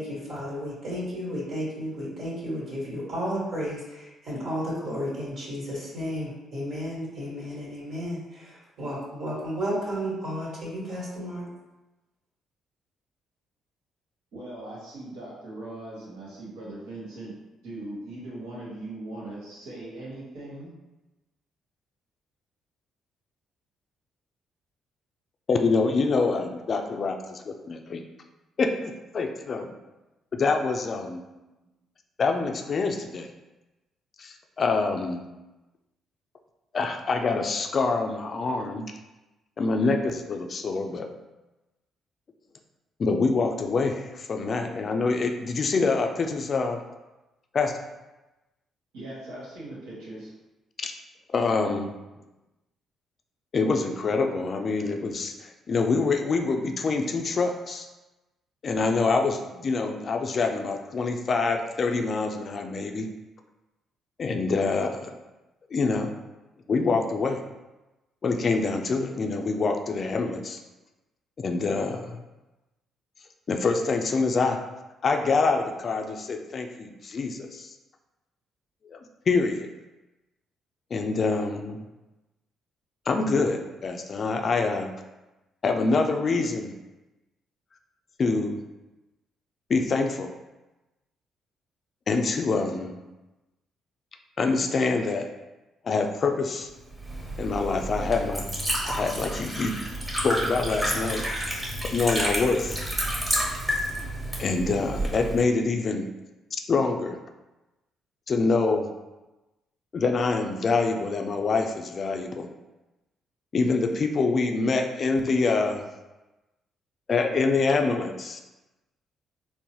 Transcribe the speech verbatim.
Thank you, Father. We thank you, we thank you, we thank you. We give you all the praise and all the glory in Jesus' name. Amen, amen, and amen. Welcome, welcome, welcome. On to you, Pastor Mark. Well, I see Doctor Roz and I see Brother Vincent. Do either one of you want to say anything? And you know, you know, um, Doctor Roz is looking at me. Like, so, but that was um, that was an experience today. Um, I got a scar on my arm, and my neck is a little sore, but but we walked away from that. And I know, it, did you see the uh, pictures, uh, Pastor? Yes, I've seen the pictures. Um, it was incredible. I mean, it was, you know, we were we were between two trucks. And I know I was, you know, I was driving about twenty-five, thirty miles an hour maybe. And, uh, you know, we walked away. When it came down to it, you know, we walked to the ambulance. And uh, the first thing, as soon as I, I got out of the car, I just said, thank you, Jesus, period. And um, I'm good, Pastor. I, I uh, have another reason to be thankful and to um, understand that I have purpose in my life. I have my, I have, like you, you spoke about last night, knowing my worth. And uh, that made it even stronger to know that I am valuable, that my wife is valuable. Even the people we met in the uh, in the ambulance,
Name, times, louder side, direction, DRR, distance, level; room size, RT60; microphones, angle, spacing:
voice 1, 0.0-11.5, equal, 60° right, -7 dB, 1.4 m, -33 dB
voice 2, 14.3-17.3 17.6-20.7 31.6-31.7 48.9-50.3, right 1 dB, 80° right, -6 dB, 1.2 m, -40 dB
voice 3, 25.5-28.0 28.6-29.7 30.3-31.2 32.2-33.3 34.2-35.3 36.7-38.9 39.6-41.1 43.0-46.8 47.5-47.7 50.8-50.9 51.3-51.9 53.5-57.9 58.6-63.1 64.2-65.1 65.7-66.2 66.7-67.4 68.2-70.6 71.4-72.2 73.5-74.6 75.0-77.7 78.9-79.0 79.3-79.7 80.9-81.8 83.1-84.9 85.6-86.7 88.2-88.6 89.7-90.3 92.1-93.0 94.4-95.3 95.8-96.7 97.4-98.5 98.9-99.7 100.2-101.3 101.9-102.8 104.4-106.1 106.7-107.2 108.3-108.9 109.9-112.5 113.5-115.8 117.1-118.4, left 4 dB, 50° left, 4 dB, 0.4 m, -25 dB
Liquid, 96.9-105.4, right 1 dB, 15° right, 1.3 m, -30 dB
3.7 x 2.0 x 2.9 m, 1.0 s
hypercardioid pair, 50°, 0 cm